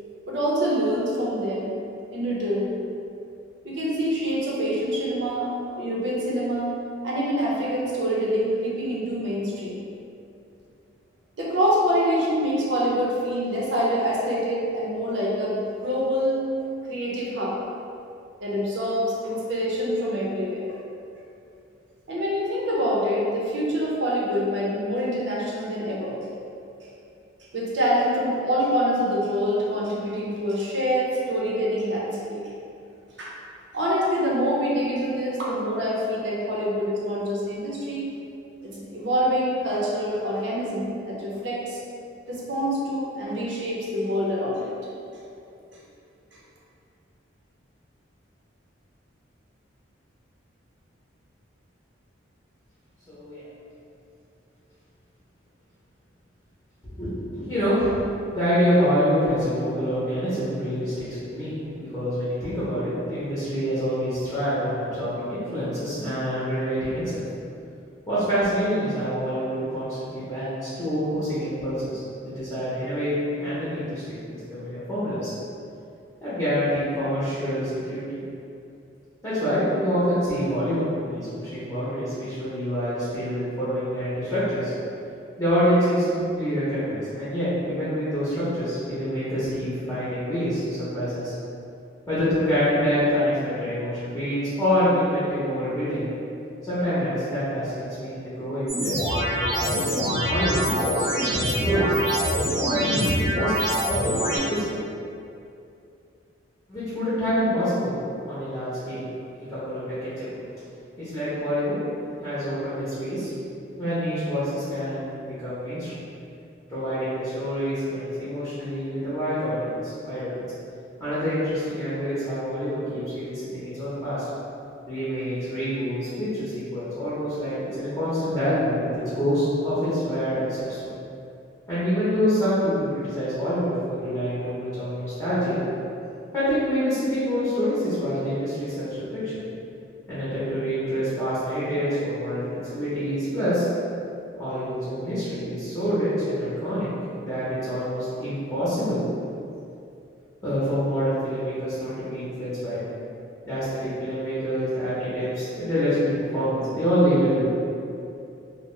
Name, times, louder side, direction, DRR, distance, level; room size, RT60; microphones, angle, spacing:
voice 1, 0.3-1.7 2.1-2.7 3.6-6.7 7.0-9.8 11.4-16.4 16.9-17.5 18.4-20.6 22.1-26.2 27.5-32.4 33.2-33.3 33.7-38.1 38.6-41.8 42.3-44.7, equal, 60° right, -5 dB, 0.6 m, -25 dB
voice 2, 53.1-53.5 56.8-58.1 58.3-67.2 68.1-72.0 72.3-74.2 74.5-75.3 76.2-78.2 79.2-84.7 85.4-91.3 92.1-96.1 96.6-101.9 102.7-104.6 106.7-108.0 108.3-109.1 109.5-110.4 111.0-111.8 112.2-113.3 113.8-115.9 116.7-120.4 121.0-124.3 124.9-130.9 131.7-135.6 136.3-139.4 140.1-143.7 144.4-146.9 147.2-149.0 150.4-152.8 153.4-157.5, equal, 15° left, -14 dB, 0.8 m, -26 dB
sound 1, 98.7-104.4, equal, 20° right, 0.8 m, -25 dB
2.7 x 2.0 x 3.1 m, 2.6 s
head